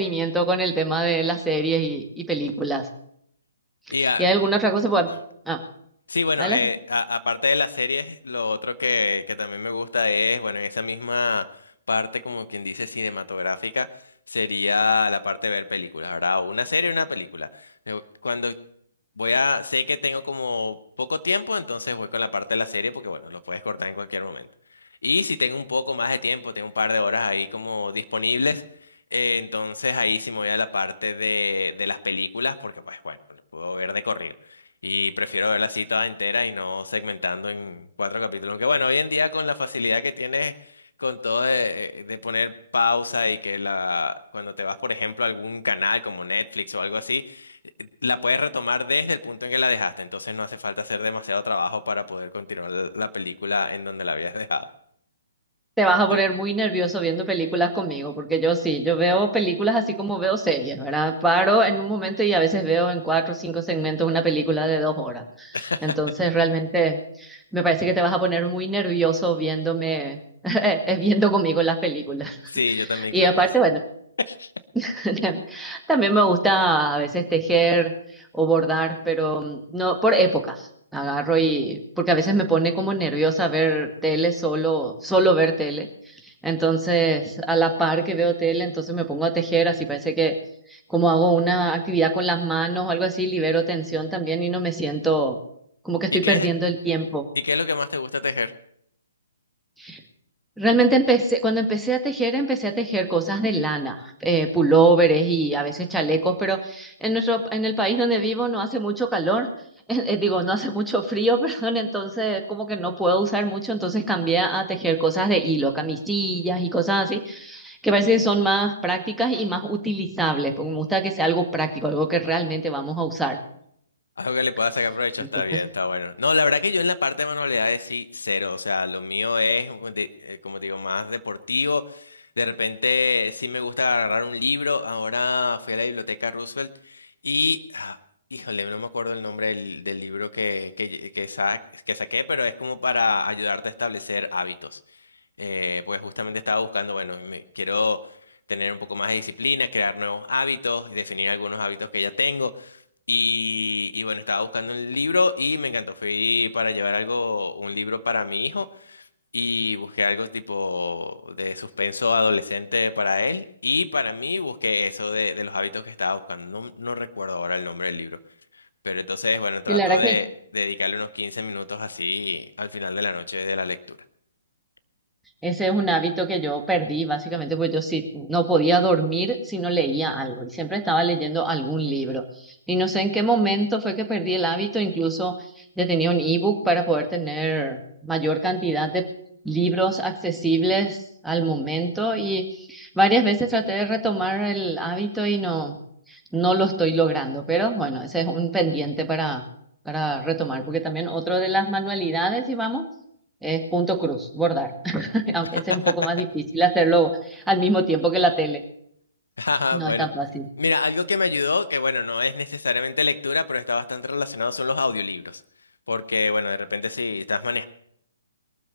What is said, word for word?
movimiento con el tema de las series y, y películas. ¿Y, a, ¿Y hay alguna otra cosa? Pues, ah, sí, bueno, eh, a, aparte de las series, lo otro que, que también me gusta es, bueno, en esa misma parte, como quien dice, cinematográfica, sería la parte de ver películas, ¿verdad? O una serie o una película. Cuando voy a, sé que tengo como poco tiempo, entonces voy con la parte de la serie porque, bueno, lo puedes cortar en cualquier momento. Y si tengo un poco más de tiempo, tengo un par de horas ahí como disponibles, eh, entonces ahí sí me voy a la parte de, de las películas porque, pues, bueno, puedo ver de corrido. Y prefiero verla así toda entera y no segmentando en cuatro capítulos. Aunque, bueno, hoy en día con la facilidad que tienes con todo de, de poner pausa y que la, cuando te vas, por ejemplo, a algún canal como Netflix o algo así, la puedes retomar desde el punto en que la dejaste. Entonces no hace falta hacer demasiado trabajo para poder continuar la película en donde la habías dejado. Te vas a poner muy nervioso viendo películas conmigo, porque yo sí, yo veo películas así como veo series, ¿verdad? Paro en un momento y a veces veo en cuatro o cinco segmentos una película de dos horas. Entonces realmente me parece que te vas a poner muy nervioso viéndome, viendo conmigo las películas. Sí, yo también. Y aparte, bueno, también me gusta a veces tejer o bordar, pero no por épocas. Agarro y... porque a veces me pone como nerviosa ver tele, solo, solo ver tele. Entonces, a la par que veo tele, entonces me pongo a tejer, así parece que como hago una actividad con las manos o algo así, libero tensión también y no me siento como que estoy perdiendo el tiempo. ¿Y qué es lo que más te gusta tejer? Realmente empecé, cuando empecé a tejer, empecé a tejer cosas de lana, eh, pulóveres y a veces chalecos, pero en, nuestro, en el país donde vivo no hace mucho calor. Eh, digo, no hace mucho frío, perdón, entonces como que no puedo usar mucho, entonces cambié a tejer cosas de hilo, camisillas y cosas así, que parece que son más prácticas y más utilizables, porque me gusta que sea algo práctico, algo que realmente vamos a usar. Algo que le pueda sacar provecho, está bien, está bueno. No, la verdad que yo en la parte de manualidades sí, cero, o sea, lo mío es, como te digo, más deportivo. De repente sí me gusta agarrar un libro, ahora fui a la biblioteca Roosevelt y... híjole, no me acuerdo el nombre del, del libro que, que, que, sa, que saqué, pero es como para ayudarte a establecer hábitos. Eh, pues justamente estaba buscando, bueno, me, quiero tener un poco más de disciplina, crear nuevos hábitos, definir algunos hábitos que ya tengo. Y, y bueno, estaba buscando el libro y me encantó. Fui para llevar algo, un libro para mi hijo y busqué algo tipo de suspenso adolescente para él y para mí busqué eso de, de los hábitos que estaba buscando. No, no recuerdo ahora el nombre del libro, pero entonces, bueno, trato de, que... de dedicarle unos quince minutos así al final de la noche de la lectura. Ese es un hábito que yo perdí básicamente porque yo sí no podía dormir si no leía algo y siempre estaba leyendo algún libro y no sé en qué momento fue que perdí el hábito. Incluso ya tenía un ebook para poder tener mayor cantidad de libros accesibles al momento y varias veces traté de retomar el hábito y no, no lo estoy logrando, pero bueno, ese es un pendiente para, para retomar, porque también otro de las manualidades, si vamos, es punto cruz, bordar, aunque es un poco más difícil hacerlo al mismo tiempo que la tele. No bueno, es tan fácil. Mira, algo que me ayudó, que bueno, no es necesariamente lectura, pero está bastante relacionado, son los audiolibros, porque bueno, de repente si estás manejando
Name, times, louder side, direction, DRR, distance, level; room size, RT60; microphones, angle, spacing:
voice 1, 0.0-2.9 4.2-5.1 5.5-5.6 6.4-6.6 55.8-65.6 65.8-70.2 70.4-72.4 72.9-73.8 74.7-85.9 86.4-90.3 90.9-95.4 95.8-97.2 99.8-100.0 100.6-109.5 109.9-123.4 169.7-170.2 175.4-185.4 185.8-189.1 189.4-191.0 191.2-195.8 196.1-199.4 199.9-202.8 203.4-208.6 209.7-210.5, right 2 dB, 5° right, 2 dB, 2.0 m, -23 dB
voice 2, 3.9-4.3 6.1-11.4 11.9-13.9 14.3-18.5 19.2-24.5 25.0-28.6 29.1-33.2 33.5-40.5 41.0-54.7 56.1-56.2 65.5-65.9 72.5-73.4 74.3-74.5 96.2-96.5 97.4-98.5 124.2-138.0 138.3-144.8 145.4-148.0 148.5-152.8 153.1-159.0 159.3-168.2 168.8-170.3 170.5-174.0 209.4-210.1 210.6-215.4 215.9-217.7, left 4 dB, 80° left, 15 dB, 0.9 m, -25 dB
22.0 x 7.4 x 6.5 m, 0.67 s
hypercardioid pair, 140°, 0 cm